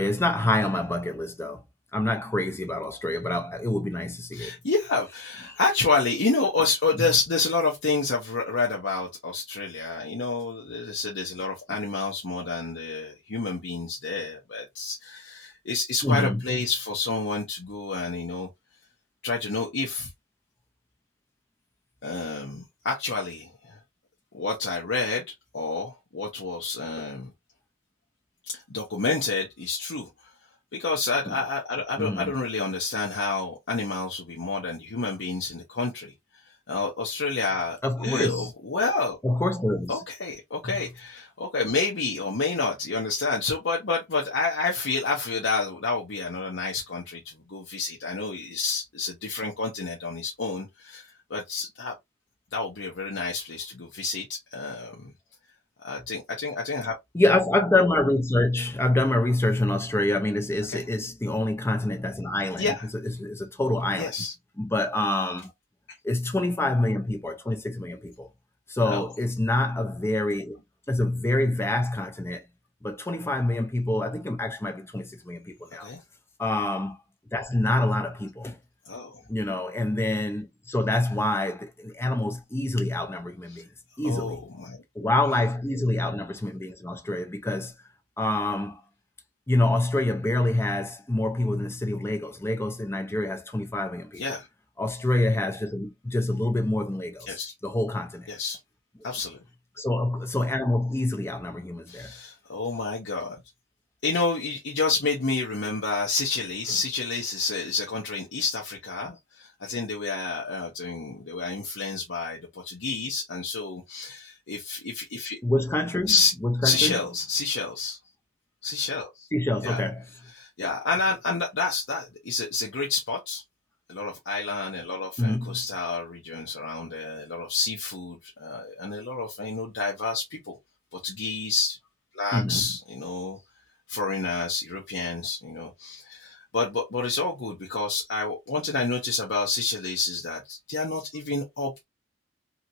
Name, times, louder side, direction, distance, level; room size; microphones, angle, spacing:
voice 1, 0.0-1.6 1.9-4.5 5.5-5.6 16.0-16.4 31.3-31.4 32.0-32.3 37.8-38.5 39.2-40.0 40.6-40.8 57.1-62.7 63.0-64.1 64.6-65.5 66.0-68.3 68.7-70.6 70.9-72.4 72.8-75.9 76.4-77.0 77.3-78.6 79.3-83.7 84.0-84.4 85.0-87.7 88.2-88.8 89.5-94.2 94.8-98.3 99.8-102.1 109.0-109.1 115.4-116.1 116.4-116.9 119.3-120.0 125.2-125.6 132.3-132.6, left 1 dB, 15° left, 0.5 m, -26 dB
voice 2, 4.3-18.5 19.2-20.1 22.0-23.8 24.3-25.2 25.5-27.3 28.5-30.1 30.7-36.1 36.7-39.2 39.9-51.9 52.5-55.1 55.8-56.9 60.7-60.8 62.6-62.9 64.0-64.3 68.8-69.0 75.8-76.0 78.9-79.2 83.5-83.6 84.0-85.1 94.2-94.5 97.3-97.5 98.3-98.6 99.0-99.4 101.9-103.4 104.0-115.4 116.1-116.3 116.6-118.0 118.6-119.3 119.6-119.8 120.3-123.4 123.9-130.6 130.9-131.8 132.1-133.4 133.9-141.8, left 4 dB, 65° left, 0.7 m, -29 dB
2.8 x 2.8 x 2.6 m
head